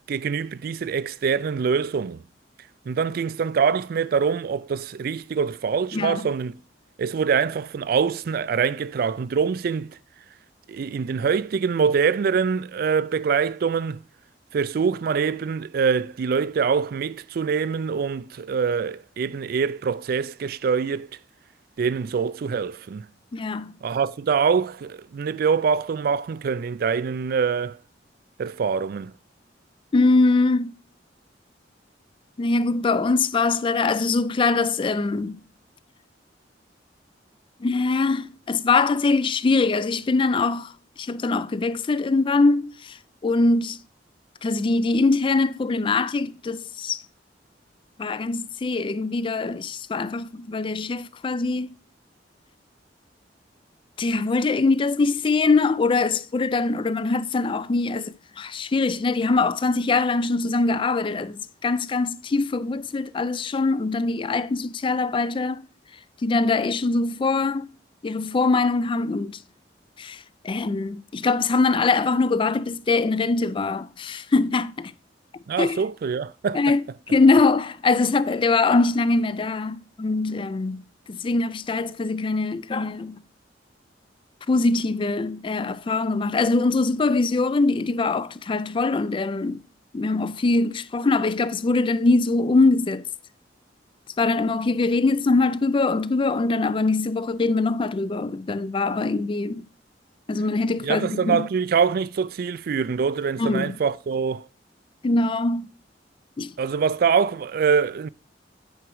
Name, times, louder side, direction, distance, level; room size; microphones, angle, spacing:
voice 1, 0.1-2.2 2.9-6.5 7.0-10.0 10.7-14.0 14.5-21.1 21.8-23.0 23.8-27.8 28.4-29.1 75.5-76.6 100.8-104.4 106.6-108.1, right 6 dB, 55° right, 0.3 m, -24 dB
voice 2, 23.3-23.7 29.9-30.8 32.4-35.4 37.6-43.8 44.4-47.0 48.0-51.7 54.0-65.6 66.2-67.7 68.0-69.4 70.0-74.9 75.6-75.8 76.5-80.8 81.1-83.2 84.5-89.6 89.9-93.0 94.2-99.6 100.3-101.5 103.4-103.8 105.0-105.7 106.4-106.6, left 3 dB, 30° left, 0.3 m, -23 dB
9.2 x 4.9 x 4.6 m
head